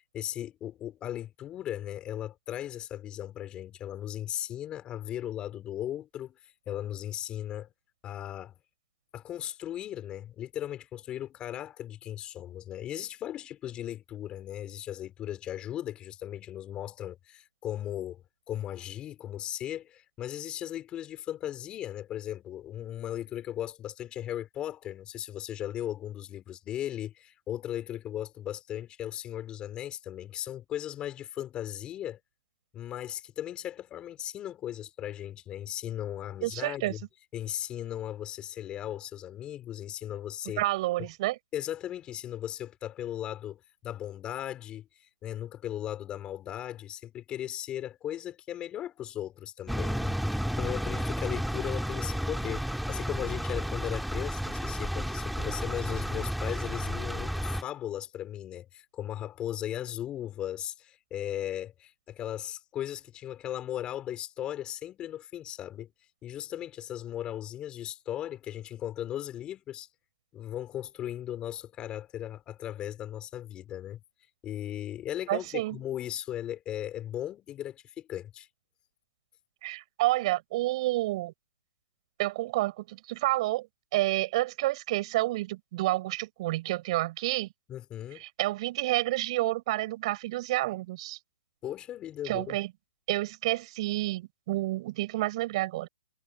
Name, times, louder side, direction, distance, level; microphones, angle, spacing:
voice 1, 0.1-7.7 8.0-8.5 9.1-32.2 32.7-37.0 37.3-40.6 41.5-65.9 66.2-69.9 70.3-74.0 74.4-78.5 87.7-88.2 91.6-92.6, left 11 dB, 20° left, 4.3 m, -37 dB
voice 2, 36.4-36.9 40.6-41.4 75.3-75.8 79.6-81.3 82.2-83.7 83.9-87.5 88.1-91.2 92.2-92.7 93.1-95.9, right 18 dB, 45° right, 5.5 m, -29 dB
sound 1, 49.7-57.6, equal, ahead, 3.4 m, -32 dB
hypercardioid pair, 140°, 5 cm